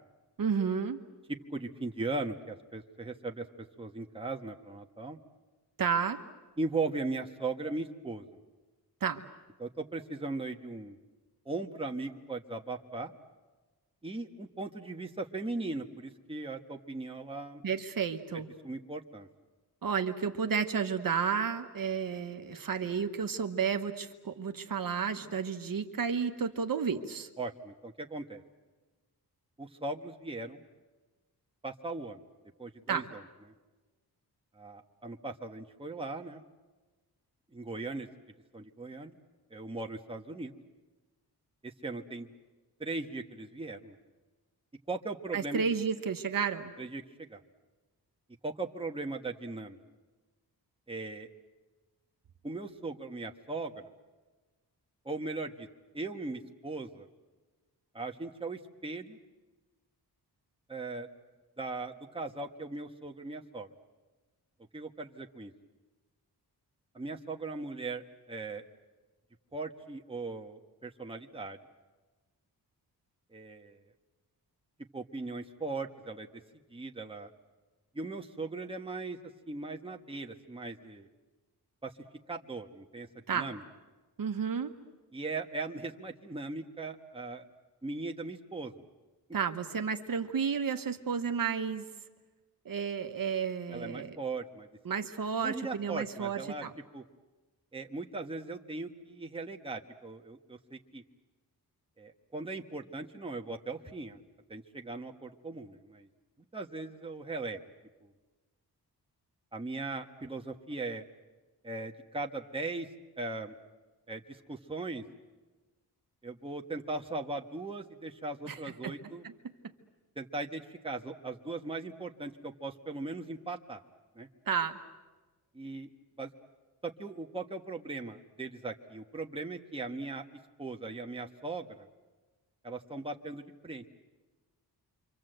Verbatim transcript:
Uhum. Típico de fim de ano, que as pe você recebe as pessoas em casa, né, para o Natal. Tá. Envolve a minha sogra e a minha esposa. Tá. Então eu estou precisando aí de um ombro amigo para desabafar e um ponto de vista feminino, por isso que a tua opinião ela é Perfeito. de suma importância. Olha, o que eu puder te ajudar, eh, farei. O que eu souber, vou te co vou te falar, te dar de dica e tô todo ouvidos. Ótimo, então o que acontece? Os sogros vieram passar o ano, depois de Tá. dois anos, né. Ah, ano passado a gente foi lá, né, em Goiânia, eles são de Goiânia, eu moro nos Estados Unidos. Esse ano tem três dias que eles vieram. E qual que é o Faz problema três dias que eles chegaram? três dias que chegaram. E qual que é o problema da dinâmica? Eh, o meu sogro ou minha sogra, ou melhor dito, eu e minha esposa, a gente é o espelho eh, da do casal que é o meu sogro e minha sogra. O que que eu quero dizer com isso? A minha sogra é uma mulher, eh, de forte, oh, personalidade. Eh, tipo, opiniões fortes, ela é decidida, ela e o meu sogro ele é mais, assim, mais na dele, assim, mais de pacificador, não tem essa Tá. dinâmica? Uhum. E é é a mesma dinâmica, ah, minha e da minha esposa. Tá, você é mais tranquilo e a sua esposa é mais, Ela é mais eh eh, forte, mais decidida. mais Não forte, diria opinião mais forte, mas forte e ela, tal. tipo, eh, muitas vezes eu tenho que relegar, tipo, eu eu sei que, eh, quando é importante não, eu vou até o fim, até a gente chegar num acordo comum, né, mas muitas vezes eu relego, tipo a minha filosofia é é de cada dez, hã, eh, discussões, eu vou tentar salvar duas e deixar as outras oito tentar identificar as o as duas mais importantes que eu posso pelo menos empatar, né. Tá. E mas só que o qual que é o problema deles aqui? O problema é que a minha esposa e a minha sogra, elas estão batendo de frente.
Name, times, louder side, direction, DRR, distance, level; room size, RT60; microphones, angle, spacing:
voice 1, 0.4-1.0 5.8-6.2 9.0-9.2 17.6-18.5 19.8-27.3 32.9-33.0 45.3-46.7 83.3-83.5 84.2-84.7 89.3-91.8 92.6-94.2 94.8-96.7 118.5-118.6 118.8-118.9 124.5-124.8, right 6 dB, 60° right, 6 dB, 1.3 m, -32 dB
voice 2, 1.3-5.2 6.6-8.2 9.6-11.0 11.4-13.1 14.0-17.6 18.6-19.3 27.4-28.4 29.6-30.6 31.6-32.2 32.6-33.2 34.5-36.4 37.5-38.1 38.5-39.1 39.5-40.5 41.6-42.3 42.8-44.0 44.9-45.6 46.8-47.4 48.4-49.8 50.9-51.3 52.4-53.8 55.0-55.7 55.9-57.1 57.9-59.2 60.7-61.1 61.6-63.7 64.7-65.5 66.9-68.6 69.5-71.6 73.3-73.8 74.9-76.3 76.7-77.3 77.9-79.2 79.5-81.1 81.8-81.9 82.3-83.1 83.3-83.6 85.1-87.5 87.8-88.8 93.7-94.7 95.4-96.6 96.9-97.0 97.7-101.0 102.0-104.2 104.5-106.1 106.5-107.6 108.0-108.1 109.5-111.0 111.6-112.9 113.2-113.6 114.1-115.1 116.2-119.3 120.1-123.8 124.1-124.3 125.5-125.9 126.2-126.3 126.8-130.2 130.6-131.9 132.6-134.0, right 3 dB, 15° right, 2 dB, 1.4 m, -38 dB
28.0 x 25.0 x 7.9 m, 1.3 s
wide cardioid pair, 115°, 39 cm